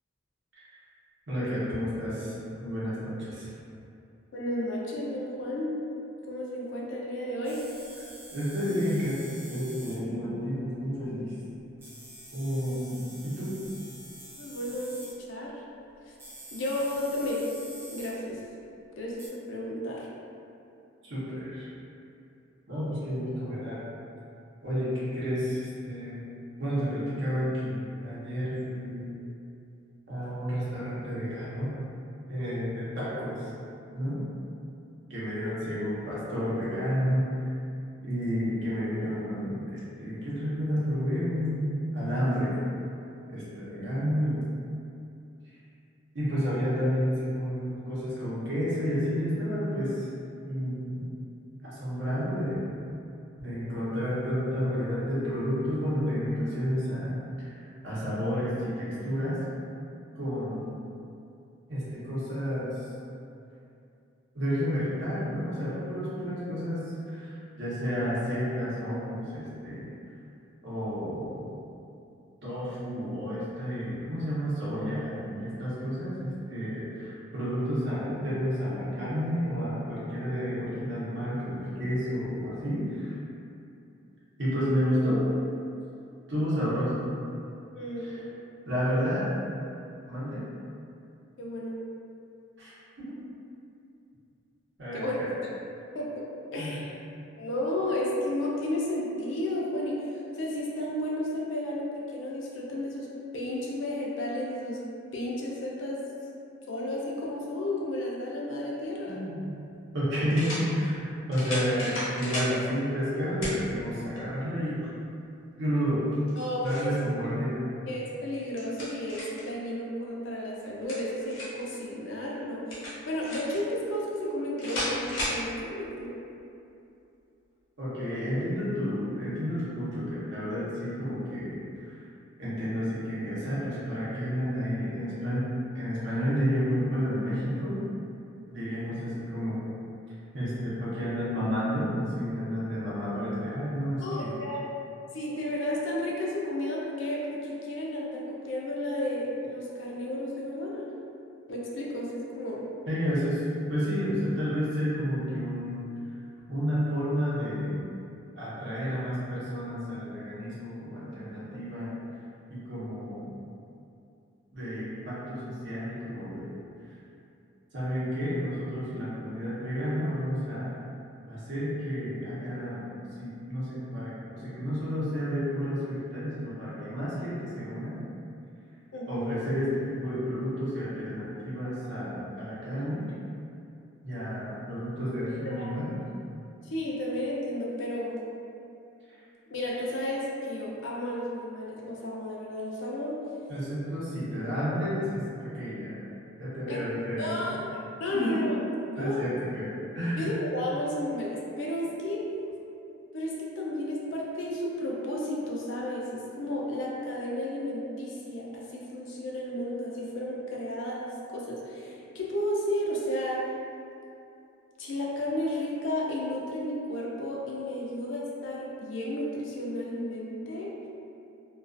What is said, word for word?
Hola Kat, ¿cómo estás? Muy buenas noches. Buenas noches, don Juan. ¿Cómo se encuentra el día de hoy? Estoy bien, Kat. Estoy bien, muy bien, muy feliz. Oh, ¿y tú? Es bueno escuchar. Yo también. Gracias. Gracias por preguntar. Súper. No, pues qué gusto me da. Oye, ¿qué crees? Este, bueno, te platicaba que ayer fui a un restaurante vegano eh, de tacos, ¿no? Que me dieron así un pastor vegano y que me dieron, este, ¿qué otra cosa probé? Un alambre, este, vegano y Y pues había también así con cosas con queso y así. Yo estaba pues mm, asombrado de, de encontrar tanta variedad de productos, bueno, de invitaciones a, a sabores y texturas con este, cosas de origen vegetal, ¿no? O sea, puros, puras cosas, ya sea setas, hongos, este, o tofu o este, ¿cómo se llama? Soya y estas cosas, este, productos alternos a la carne o a cualquier de origen animal como el queso o así. Y pues me gustó, estuvo sabroso. Mm, La verdad, mande. qué bueno. Qué Ay, bueno. Kat. No, es que no tiene sentido, Juan. Y, o sea, si es tan bueno ser vegano, ¿por qué no disfrutan de sus pinches vegetales y sus pinches setas solo así como son, como las da la madre tierra? Ok, o sea, igual así un pescado deberíamos agarrarlo y crudo, No, porque darle es su mordida. Es peligroso y es dañino por- para la salud. Eso sí hay que cocinarlo. Bueno, ¿de qué pescados que se comen crudos? Porque también se comen crudos. Ok, entiendo tu, entiendo tu punto, Kat. La verdad sí como que entiendo así que digas, ah, pues ¿para qué le anda ahí? En espa- en español diríamos, bueno, en México diríamos así como, este, ¿para qué andan mamando? Así andan de mamadores de, ay, no, es No, o que, sea, si de verdad es tan rica su comida, ¿por qué, por qué quieren andar copiando la de los carnívoros de verdad? Me explico, o sea, es como, sí, o sea, es- pues sí, o sea, tal vez sea como que un, una forma de atraer a más personas al veganismo como alternativa y como de impacto social y como de ¿saben qué? Nosotros, la comunidad vegana, vamos a hacer que haya, sí, no sé, para, o sea, que no solo sea de puros vegetales, sino para que más gente se una, ujú, ofrecer este tipo de productos y alternativas a, a la carne y a productos de origen animal. sí, también entiendo, pero mira, tú sabes que yo amo a los animales, los amo, de verdad, los amo. Excepto si te da hambre, dices, ok, ya, ya te veo diferente. No, no, no, no. No es Yo, cierto que... yo de verdad amo a los animales, pero es que Pero es que también es parte de su propósito, ¿sabes? Es como la cadena alimenticia, así funciona el mundo, así fueron creadas las cosas. ¿Qué puedo hacer? O sea, si la carne es rica y nutre mi cuerpo y me ayuda a estar bien nutricionalmente,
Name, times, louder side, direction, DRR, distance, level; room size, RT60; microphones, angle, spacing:
voice 1, 1.3-3.5 8.3-11.3 12.3-13.5 21.0-21.7 22.7-23.8 24.6-26.2 26.6-29.2 30.1-31.7 32.3-33.5 33.9-34.2 35.1-37.5 38.0-42.5 43.3-44.4 46.1-50.1 50.4-51.1 51.6-52.6 53.4-57.2 57.4-57.6 57.8-59.4 60.1-60.9 61.7-62.9 64.3-69.8 70.6-71.5 72.4-83.2 84.4-85.2 86.3-87.1 88.0-88.2 88.6-89.3 90.1-90.4 92.6-93.2 94.8-95.3 96.6-96.7 109.1-109.5 109.9-114.9 115.6-116.0 116.6-117.6 127.8-131.9 132.4-135.5 135.7-137.8 138.5-139.6 140.3-144.3 152.9-153.4 153.7-155.8 156.5-157.9 158.4-161.9 162.5-163.3 164.5-166.5 167.7-170.8 171.3-172.9 173.2-178.0 179.1-183.0 184.0-185.9 189.1-189.2 193.5-196.0 196.4-197.6 198.1-198.3 199.0-199.7 199.9-200.3, equal, 60° right, -9 dB, 0.8 m, -31 dB
voice 2, 4.3-5.7 6.3-7.6 14.4-15.6 16.0-16.1 16.5-17.4 17.9-18.4 19.0-20.1 87.7-88.3 88.9-89.1 91.4-91.7 94.9-95.2 95.9-96.1 96.5-96.9 97.4-103.1 103.3-104.8 105.1-106.0 106.7-109.2 116.4-116.9 117.9-126.1 144.0-144.6 145.1-150.9 151.5-152.7 178.9-179.4 185.4-185.7 186.6-188.2 189.5-193.2 196.7-196.8 197.2-198.6 199.0-199.2 200.2-202.2 203.1-213.4 214.8-220.7, left 1 dB, 70° left, -4 dB, 0.4 m, -33 dB
sound 1, 7.4-10.0 10.4-10.5 11.8-15.2 16.2-18.1 19.2-19.3, right 1 dB, 10° right, 0.3 m, -47 dB
sound 2, 109.0-109.1 110.3-110.7 111.3-112.5 113.4-113.6 114.2-114.3 116.1-116.9 118.3-119.5 120.6-121.6 122.7-123.6 124.6-125.4, left 1 dB, 85° left, 0.9 m, -34 dB
2.3 x 2.3 x 2.4 m, 2.6 s
head